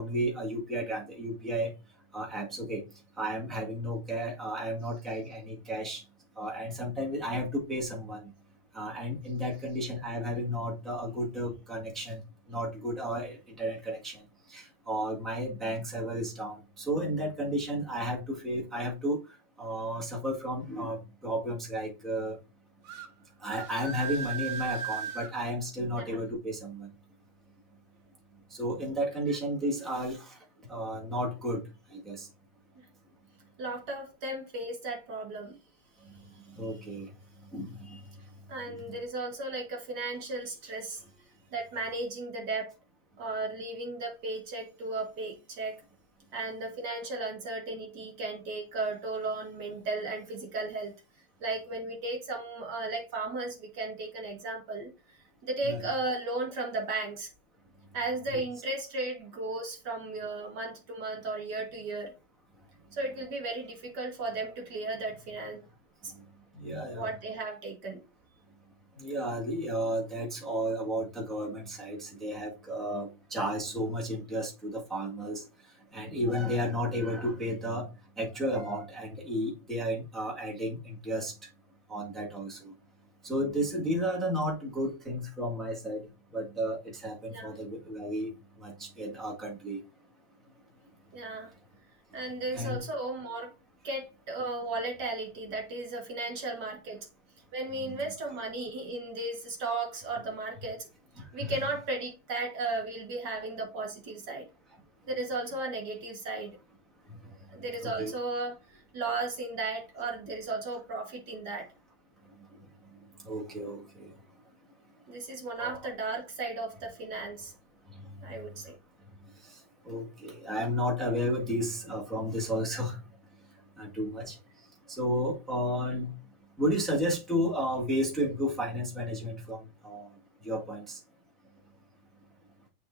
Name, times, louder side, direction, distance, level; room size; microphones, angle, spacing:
voice 1, 0.0-1.7 2.1-2.8 3.2-6.0 6.4-8.3 8.7-12.2 12.5-14.2 14.5-19.2 19.6-22.4 23.4-26.9 28.5-30.4 30.7-31.6 31.9-32.3 36.6-37.1 37.5-38.0 38.9-39.0 55.6-55.9 58.3-58.4 66.5-67.1 69.0-75.4 75.9-77.9 78.2-81.3 81.9-82.7 83.2-86.0 86.3-88.3 88.6-89.8 92.5-92.8 97.8-98.0 101.4-101.5 107.8-108.1 113.2-114.1 115.6-115.8 119.8-123.0 123.8-124.3 124.9-126.1 126.6-130.1 130.4-131.0, equal, ahead, 1.5 m, -33 dB
sound 1, 22.8-23.1 23.5-25.3, right 7 dB, 80° right, 1.9 m, -36 dB
voice 2, 33.6-35.6 38.5-41.1 41.5-42.8 43.2-45.8 46.3-50.9 51.4-54.9 55.4-57.3 57.9-62.1 62.9-65.6 66.0-66.1 66.9-68.1 87.3-87.6 91.1-91.5 92.1-93.6 93.8-97.1 97.5-100.9 101.3-104.5 105.1-106.6 107.5-111.7 115.1-117.5 118.2-118.8, right 2 dB, 60° right, 1.9 m, -35 dB
9.4 x 4.1 x 2.6 m
omnidirectional pair, 2.1 m